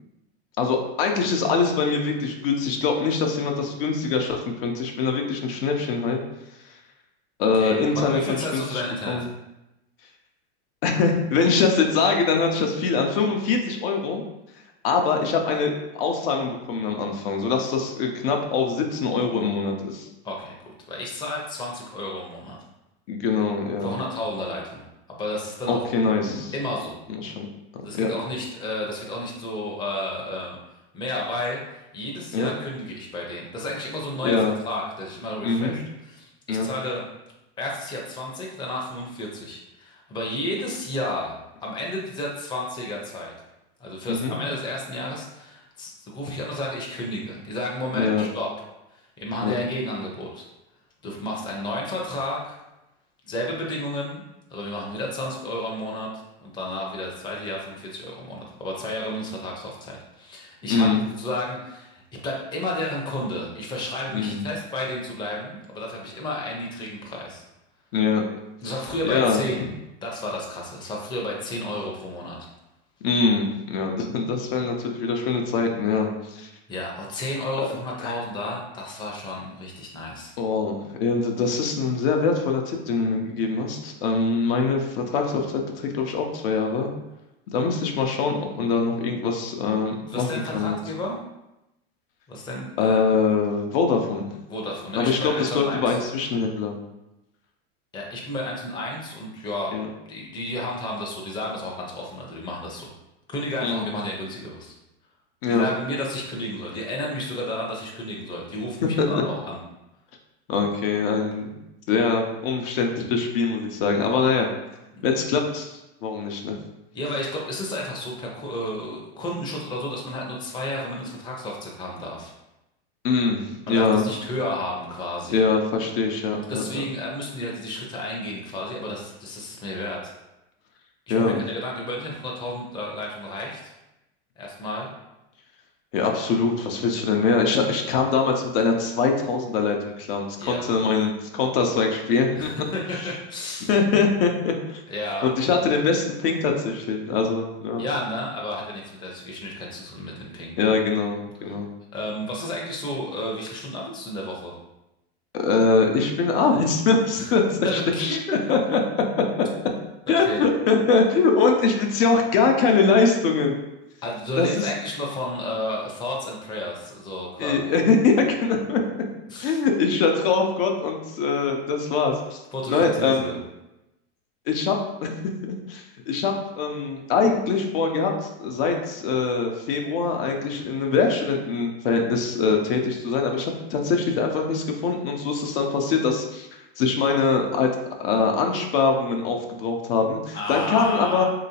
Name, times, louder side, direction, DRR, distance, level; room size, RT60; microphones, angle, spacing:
voice 1, 0.6-6.2 7.4-8.8 9.1-9.3 10.8-14.2 14.8-20.1 23.1-23.9 25.7-26.5 27.2-27.5 27.7-28.1 32.3-32.5 34.2-34.5 35.4-35.8 36.5-36.7 44.1-44.4 47.9-48.3 49.4-49.6 60.7-61.0 64.1-64.4 67.9-68.2 69.0-69.4 73.0-76.5 78.0-78.1 80.4-86.9 87.5-90.3 90.5-90.8 92.8-94.3 94.9-96.8 99.7-99.9 103.6-103.9 105.4-105.7 108.8-109.1 110.5-111.6 111.9-114.5 115.0-116.6 123.0-124.0 125.3-126.6 131.1-131.4 135.9-142.5 142.9-143.1 143.7-144.8 145.2-147.9 150.6-151.7 155.3-158.2 158.5-158.8 159.2-159.5 160.1-163.6 164.4-164.7 167.4-168.8 169.4-172.4 172.7-173.4 174.5-175.1 175.4-187.7 188.0-191.2, left 4 dB, 65° left, 2 dB, 0.6 m, -23 dB
voice 2, 7.5-9.3 20.2-22.6 23.8-25.8 26.5-27.0 27.8-30.6 30.9-37.1 37.6-43.3 43.8-48.5 49.2-50.4 51.0-52.6 53.2-54.2 54.5-56.1 56.4-67.4 68.6-69.7 70.0-72.4 76.7-80.3 90.1-91.2 92.3-93.0 94.5-96.0 97.9-99.8 100.1-102.9 103.3-104.7 105.5-109.6 114.9-115.0 116.9-122.3 123.7-125.4 126.3-130.1 131.1-133.7 134.4-134.9 140.4-140.6 142.4-143.7 144.9-145.3 147.8-150.6 151.5-151.6 151.9-154.5 157.2-157.3 157.6-158.2 160.1-160.4 164.0-167.6 169.3-169.6 172.5-173.3 190.3-191.2, left 1 dB, 15° left, -2 dB, 0.6 m, -32 dB
3.0 x 2.8 x 2.8 m, 0.92 s
hypercardioid pair, 110°, 32 cm